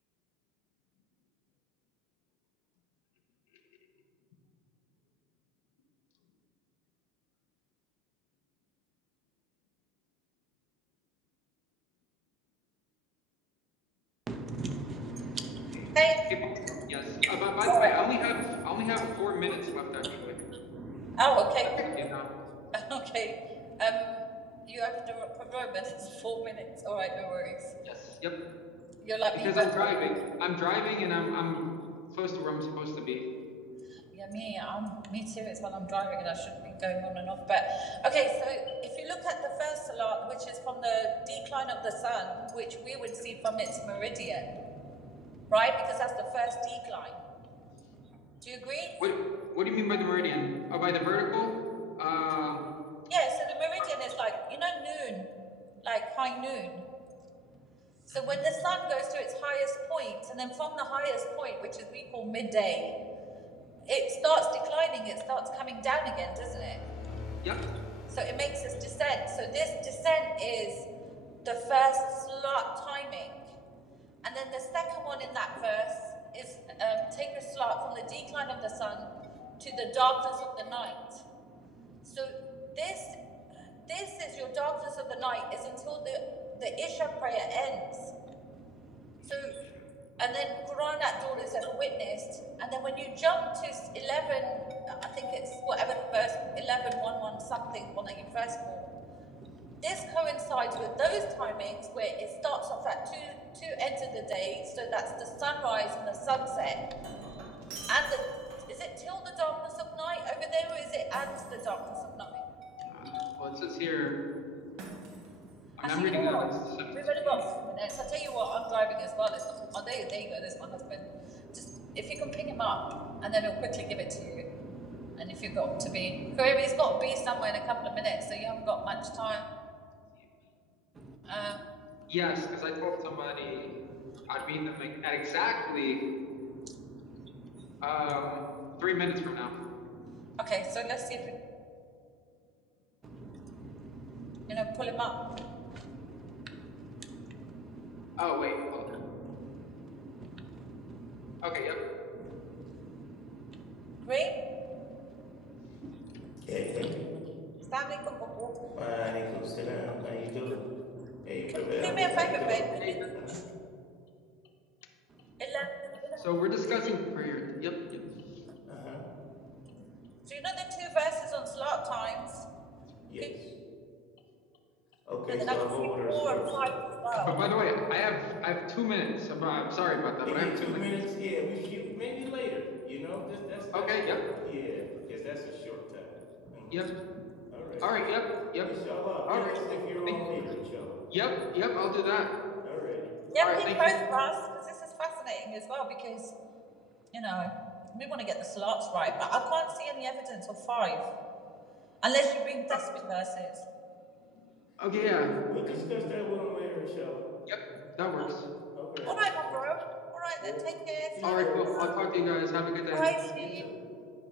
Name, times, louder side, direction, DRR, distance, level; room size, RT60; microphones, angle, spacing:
voice 1, 14.3-19.1 19.5-22.1 22.6-24.3 24.6-27.6 29.0-29.9 33.9-38.6 38.9-47.1 47.6-47.7 48.4-48.9 53.1-55.2 55.8-56.7 58.1-63.0 63.8-67.7 68.0-73.6 74.2-75.9 76.3-81.2 81.6-89.9 90.2-108.3 108.6-112.3 113.0-113.1 115.0-115.6 115.8-116.5 116.9-129.4 131.0-131.6 133.4-134.2 136.4-137.9 138.7-138.8 139.8-141.4 143.0-148.2 148.9-151.5 152.2-156.5 157.6-158.8 160.5-160.6 160.9-161.3 161.8-162.9 165.3-166.3 168.5-168.6 169.5-173.3 175.5-175.6 176.1-176.7 177.0-177.4 186.5-186.7 187.4-187.6 193.3-194.3 195.0-196.2 197.1-197.5 197.9-200.4 200.7-201.0 202.0-202.8 203.1-203.6 208.0-208.3 209.1-209.8 210.1-212.0 212.9-213.6, right 3 dB, 25° right, 6 dB, 0.7 m, -34 dB
voice 2, 16.6-20.3 22.1-22.3 27.9-28.3 29.4-30.1 30.4-31.7 32.1-33.2 48.7-49.2 49.5-51.7 52.0-52.6 53.8-53.9 58.3-58.4 67.4-67.6 79.4-80.3 94.4-94.6 94.9-96.0 111.9-112.0 112.3-114.2 115.8-116.5 117.3-117.4 132.1-133.7 134.3-136.0 137.8-138.4 138.8-139.5 148.2-148.8 151.4-151.8 162.8-162.9 163.3-163.4 166.2-168.2 169.7-169.8 177.1-180.8 183.7-184.2 186.7-186.9 187.8-188.2 188.5-188.7 189.3-189.8 190.1-190.2 191.1-192.3 193.4-193.8 202.7-202.8 204.8-205.3 205.7-206.0 207.5-207.6 208.0-208.5 211.2-213.0, left 6 dB, 85° left, 5 dB, 0.7 m, -32 dB
sound 1, 65.7-70.4, left 2 dB, 60° left, 1.3 m, -43 dB
Shatter, 106.8-108.9 111.1-112.4 114.8-115.6 117.9-119.0, right 3 dB, 75° right, 1.2 m, -47 dB
voice 3, 156.4-157.0 158.7-160.6 161.2-162.6 163.1-163.4 168.6-169.1 173.1-173.5 175.1-176.6 180.2-183.9 184.4-186.1 186.5-186.8 187.5-187.9 188.6-191.0 191.8-192.0 192.6-193.2 204.9-205.2 205.5-207.3 208.7-209.2 209.5-209.6 210.4-210.6 211.2-211.7 212.2-212.3 213.4-213.7, left 2 dB, 45° left, -3 dB, 1.2 m, -36 dB
10.5 x 4.9 x 3.0 m, 2.4 s
supercardioid pair, 125°, 0 cm